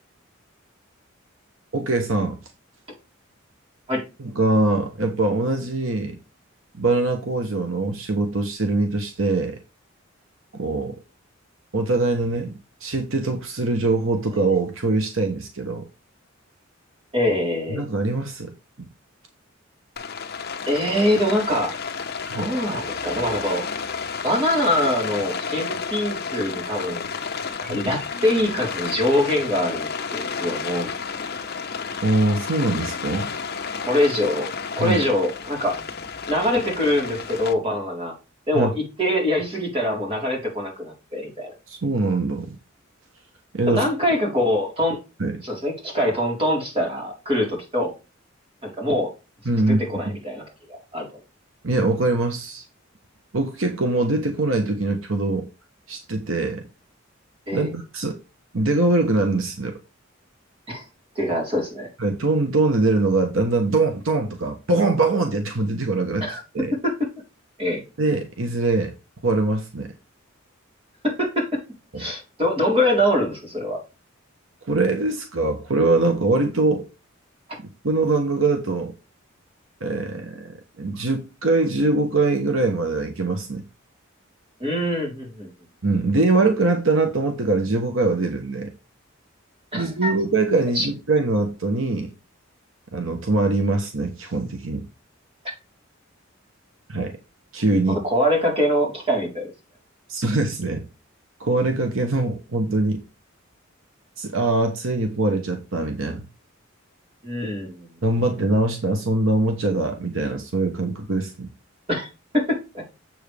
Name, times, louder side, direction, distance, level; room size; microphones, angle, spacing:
voice 1, 1.7-2.4 4.2-6.2 6.8-9.6 10.6-11.0 11.7-15.9 17.7-18.9 22.2-22.5 27.7-27.8 32.0-33.4 34.8-35.0 38.5-38.7 41.7-42.6 43.5-43.8 45.2-45.4 49.4-50.2 51.6-52.6 53.3-55.5 55.9-56.7 57.5-58.2 58.5-59.8 62.0-66.3 66.5-66.7 68.0-68.9 69.2-69.9 71.9-72.1 74.7-76.8 77.6-78.9 79.8-83.6 85.8-88.7 89.7-92.1 92.9-94.9 96.9-97.2 97.5-98.0 100.1-100.9 101.4-103.0 104.2-106.2 108.0-111.5, right 2 dB, 70° right, 1.2 m, -23 dB
voice 2, 17.1-17.8 20.7-21.7 22.3-23.6 24.2-27.1 27.7-30.9 33.8-34.5 34.8-35.8 36.3-38.1 38.5-41.5 43.7-45.0 45.4-47.9 48.6-49.1 49.7-50.4 50.7-51.1 57.5-57.7 60.7-60.8 61.2-61.9 66.2-66.4 66.8-66.9 67.6-67.8 71.0-71.5 72.0-73.8 84.6-85.5 89.7-90.1 90.7-90.9 97.9-99.5 107.2-107.9 111.9-112.1 112.3-112.8, left 1 dB, 30° right, 4.1 m, -23 dB
Rain, 20.0-37.5, left 5 dB, 50° left, 1.1 m, -31 dB
7.7 x 7.3 x 3.5 m
head